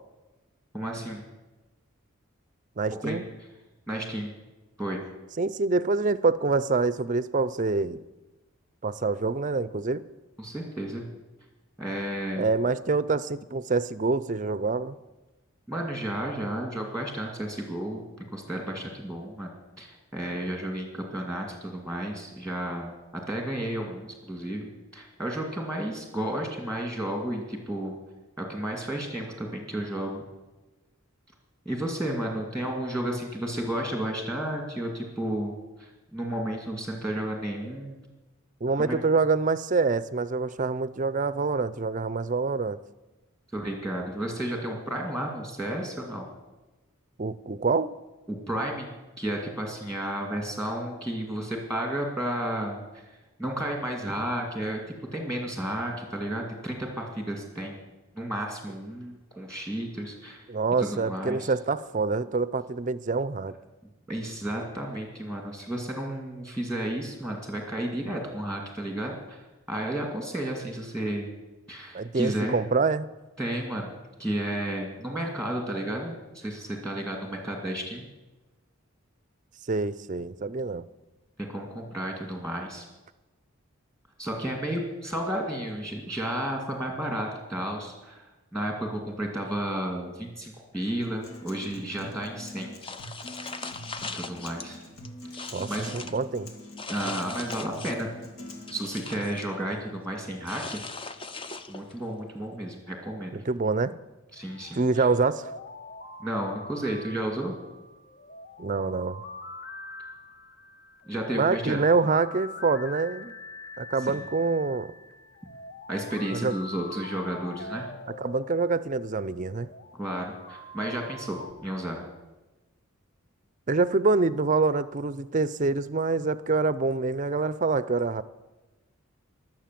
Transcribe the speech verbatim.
Como assim? na Steam. Comprei na Steam. Foi. Sim, sim, depois a gente pode conversar aí sobre isso para você passar o jogo, né? Inclusive. Com certeza. É, É, mas tem outra assim, tipo um C S G O, você já jogava? mano, já, já, jogo bastante C S G O, me considero bastante bom, mano. É, já joguei em campeonatos e tudo mais, já até ganhei alguns, inclusive. É o jogo que eu mais gosto, mais jogo e, tipo, é o que mais faz tempo também que eu jogo. E você, mano, tem algum jogo assim que você gosta bastante ou, tipo, no momento você não tá jogando nenhum? No Como momento é eu tô que... jogando mais C S, mas eu gostava muito de jogar Valorant, eu jogava mais Valorant. Tô ligado. Você já tem um Prime lá no C S ou não? O, o qual? O Prime, que é tipo assim, a versão que você paga pra não cair mais hack, é, tipo, tem menos hack, tá ligado? Tem trinta partidas, tem no máximo um, com cheaters e tudo Nossa, é porque no mais. C S tá foda, né? Toda partida bem dizer é um hack. Exatamente, mano. Se você não fizer isso, mano, você vai cair direto com hack, tá ligado? Aí eu aconselho, assim, se você Aí tem esse de quiser, comprar, é? tem, mano, que é no mercado, tá ligado? Não sei se você tá ligado no mercado da Steam. Sei, sei, não sabia não. Tem como comprar e tudo mais. Só que é meio salgadinho, j- já foi mais barato e tal. Na época que eu comprei tava vinte e cinco pila, hoje já tá em cem e tudo mais. Nossa, Mas, sem conta, hein? ah, mas vale a pena. Se você quer jogar e tudo mais sem hack, muito bom, muito bom mesmo. Recomendo. Muito bom, né? Sim, Tu sim. já usasse? Não, nunca usei. Tu já usou? Não, não. Já teve Mas aqui, né? O já hacker é foda, né? Acabando sim, com. a a experiência jo- dos outros jogadores, né? Acabando com a jogatina dos amiguinhos, né? Claro. Mas já pensou em usar? Eu já fui banido no Valorant por uso de terceiros, mas é porque eu era bom mesmo e a galera falava que eu era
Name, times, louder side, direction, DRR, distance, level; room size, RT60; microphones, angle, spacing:
voice 1, 0.7-1.2 2.9-3.2 3.9-4.3 4.8-5.0 10.4-11.1 11.8-12.5 15.7-27.9 28.4-30.2 31.7-35.5 35.8-38.1 38.8-39.0 43.5-46.3 48.3-48.9 49.2-54.8 55.1-57.8 58.2-60.5 60.8-61.5 64.1-71.3 71.7-72.6 73.4-73.9 74.2-78.1 81.4-82.9 84.2-88.2 88.5-92.7 94.1-94.8 95.3-95.9 96.9-98.1 98.7-100.8 101.7-103.3 104.3-105.1 106.2-107.5 111.1-111.8 114.1-114.2 115.9-117.9 120.0-122.1, right 1 dB, 5° left, 1 dB, 2.2 m, -32 dB
voice 2, 2.8-3.2 5.4-8.0 8.8-10.0 12.4-15.0 38.6-42.8 47.2-47.9 60.5-63.6 71.9-73.1 79.7-80.8 95.5-96.5 103.3-104.0 104.7-105.5 108.6-109.2 111.3-113.3 113.8-114.9 116.3-116.5 118.2-119.7 123.7-128.2, right 4 dB, 35° right, 16 dB, 0.5 m, -26 dB
Acoustic guitar, 91.0-99.0, left 1 dB, 75° left, 2.5 m, -44 dB
sound 1, 92.8-94.7 95.0-96.2 96.8-98.1 98.5-99.5 100.4-102.0, left 3 dB, 25° left, 0.6 m, -39 dB
sound 2, 104.4-121.5, left 2 dB, 45° left, 1.1 m, -44 dB
22.0 x 7.6 x 7.5 m, 1.1 s
head